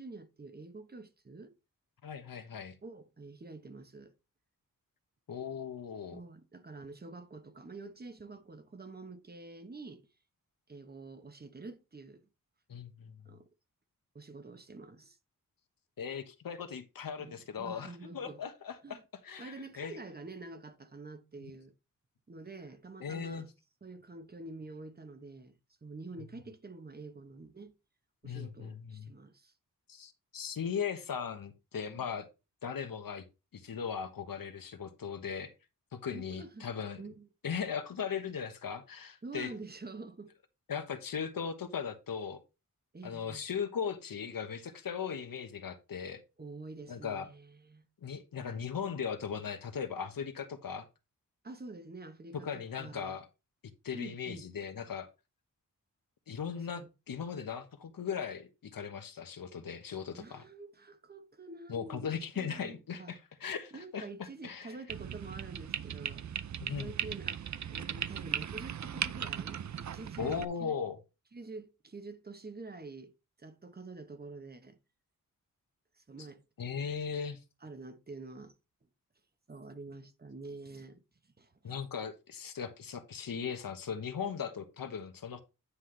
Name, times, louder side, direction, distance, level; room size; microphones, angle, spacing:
voice 1, 0.0-1.5 2.8-4.1 6.1-10.1 10.7-12.3 13.2-13.5 14.1-15.2 17.2-18.4 18.8-19.0 19.4-21.7 22.3-23.5 23.8-25.6 25.8-27.7 28.2-29.5 31.9-32.1 36.1-36.7 37.0-37.3 39.2-40.3 42.9-43.5 46.4-47.9 51.4-53.2 53.9-54.4 56.5-56.9 60.1-63.2 63.7-66.3 66.7-67.4 67.7-70.7 71.3-73.1 73.4-74.8 75.9-76.4 77.6-78.5 79.5-81.0 81.4-81.8, right 3 dB, 30° right, 1.0 m, -47 dB
voice 2, 2.0-2.8 5.3-6.2 12.7-13.2 16.0-20.0 21.4-21.5 23.0-23.5 28.2-29.1 29.9-32.2 32.6-33.2 33.5-35.5 35.9-37.0 37.4-39.5 40.7-42.4 43.0-46.2 46.9-47.3 48.0-50.9 52.4-53.2 53.8-55.1 56.3-60.4 61.7-64.8 66.6-66.9 70.2-71.0 76.6-77.4 81.6-85.4, left 7 dB, 85° left, 1.3 m, -38 dB
sound 1, 64.9-70.5, right 9 dB, 55° right, 0.5 m, -38 dB
9.8 x 5.7 x 3.3 m
wide cardioid pair, 170°, 33 cm